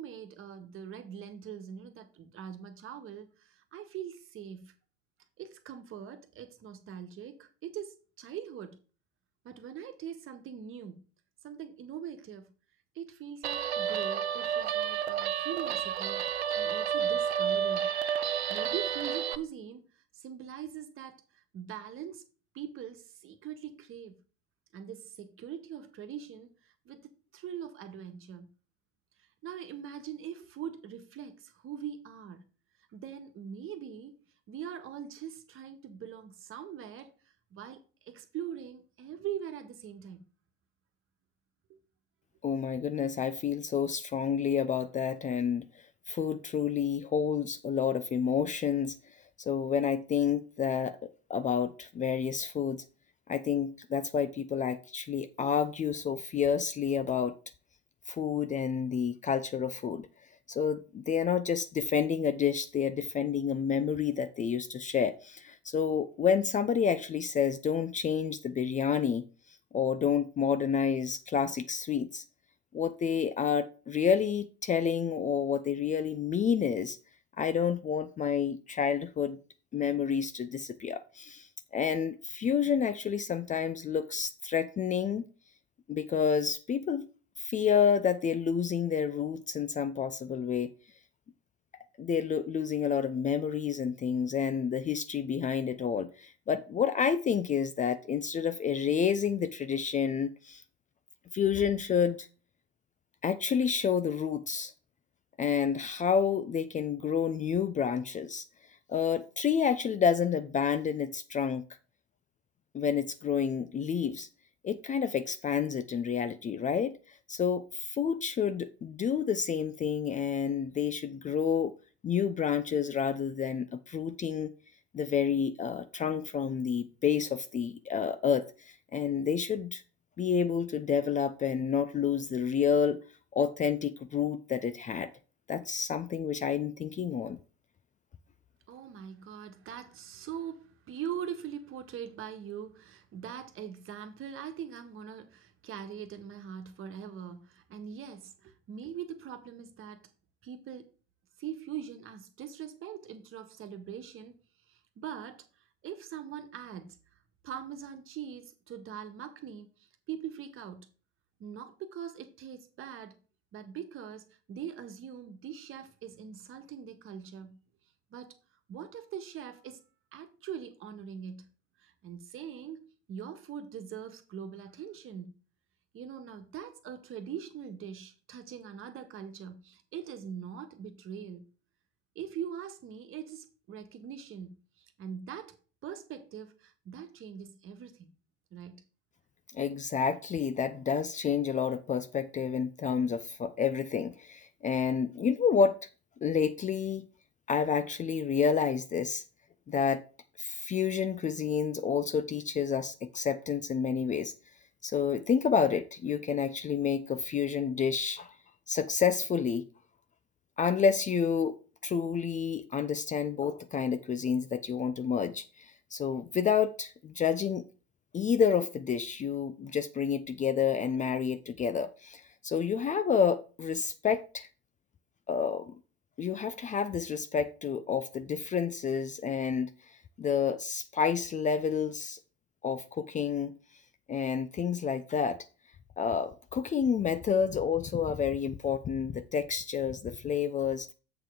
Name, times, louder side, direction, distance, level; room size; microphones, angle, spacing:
voice 1, 0.0-4.7 5.4-8.8 9.4-11.0 11.4-12.5 12.9-17.9 18.5-19.8 20.1-22.2 22.5-24.2 24.7-26.5 26.8-28.5 29.4-32.4 32.9-34.2 34.5-37.1 37.5-37.8 38.1-40.2 41.7-41.8 138.7-150.1 150.4-150.9 151.4-154.4 154.7-155.4 155.8-157.0 157.4-159.7 160.1-160.9 161.4-163.1 163.5-167.6 168.1-168.3 168.7-169.8 170.1-171.5 171.8-175.4 175.9-181.5 182.1-185.5 185.8-188.1 188.5-188.8, right 9 dB, 40° right, 1.6 m, -42 dB
Guitar, 13.4-19.4, right 8 dB, 85° right, 0.7 m, -30 dB
voice 2, 42.4-45.7 46.1-49.0 49.4-51.0 51.3-52.8 53.3-57.3 58.1-60.1 60.5-69.2 69.7-72.2 72.7-77.0 77.4-79.4 79.7-85.2 85.9-87.1 87.4-90.7 92.0-100.6 101.3-102.3 103.2-104.7 105.4-108.4 108.9-111.6 112.7-114.3 114.6-117.0 117.3-121.7 122.0-124.5 124.9-129.8 130.2-133.0 133.3-135.1 135.5-137.4 189.5-195.8 196.2-197.0 197.5-199.2 199.7-200.0 200.4-204.3 204.8-208.3 208.7-209.6 210.6-211.5 211.8-217.6 218.1-224.5 225.3-225.7 226.2-232.2 232.6-233.5 234.1-235.4 236.0-240.9, left 7 dB, 25° left, 0.6 m, -29 dB
7.7 x 6.6 x 3.8 m
hypercardioid pair, 75°, 32 cm